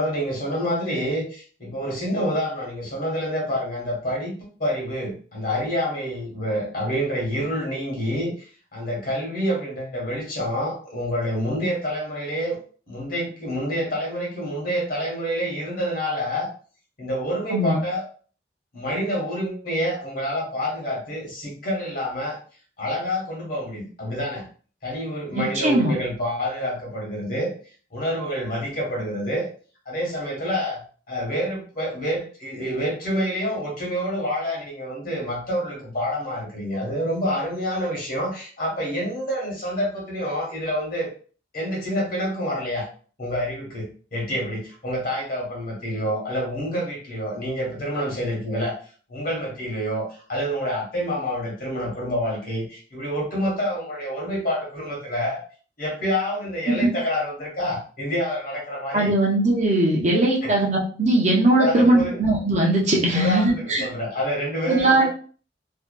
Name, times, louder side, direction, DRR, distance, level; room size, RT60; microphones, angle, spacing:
voice 1, 0.0-4.3 4.6-8.5 8.7-12.6 12.9-16.5 17.0-18.0 18.7-22.4 22.8-24.4 24.8-27.5 27.9-29.5 29.9-30.8 31.1-41.1 41.5-42.8 43.2-48.8 49.1-55.4 55.8-59.1 60.4-60.5 61.6-62.2 63.1-65.1, equal, 50° left, -2 dB, 1.0 m, -27 dB
voice 2, 25.4-25.9 56.7-56.9 58.9-63.8 64.7-65.1, right 1 dB, 35° right, -2 dB, 0.6 m, -20 dB
2.6 x 2.2 x 2.2 m, 0.42 s
head